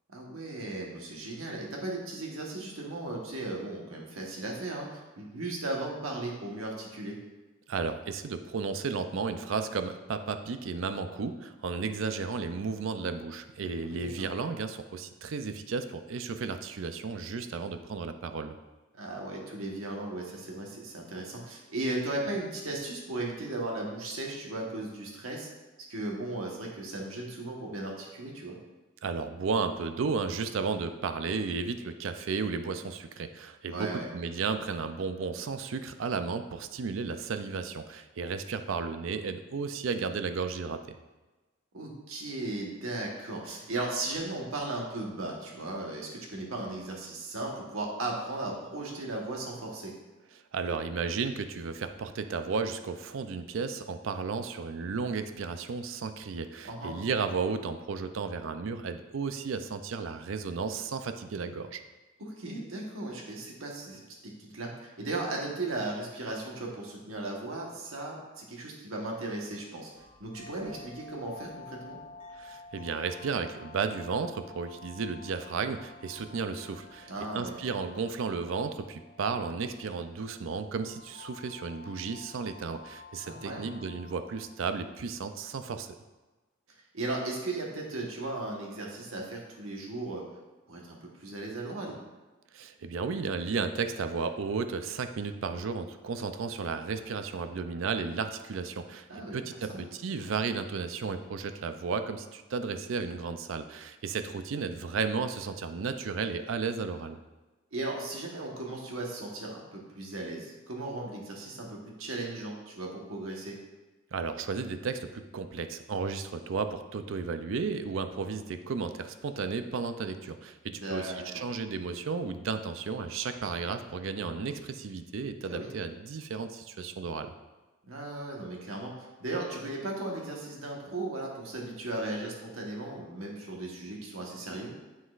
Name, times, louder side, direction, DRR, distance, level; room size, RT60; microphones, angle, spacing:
voice 1, 0.1-7.2 13.8-14.3 18.9-25.5 25.9-28.6 33.6-34.1 41.7-49.9 56.6-56.9 62.2-69.9 70.2-72.0 77.1-77.6 83.2-83.6 86.9-90.2 90.7-92.0 99.1-99.4 99.7-99.8 107.7-113.6 120.7-121.4 125.4-125.7 127.8-128.9 129.2-134.7, right 2 dB, 90° right, -1 dB, 1.3 m, -36 dB
voice 2, 7.7-18.6 29.0-40.8 50.5-61.8 72.4-85.9 92.5-107.2 114.1-127.3, right 5 dB, 70° right, 9 dB, 0.4 m, -33 dB
sound 1, 69.9-84.4, left 3 dB, 25° right, 2.0 m, -51 dB
7.2 x 6.1 x 2.5 m, 1.2 s
head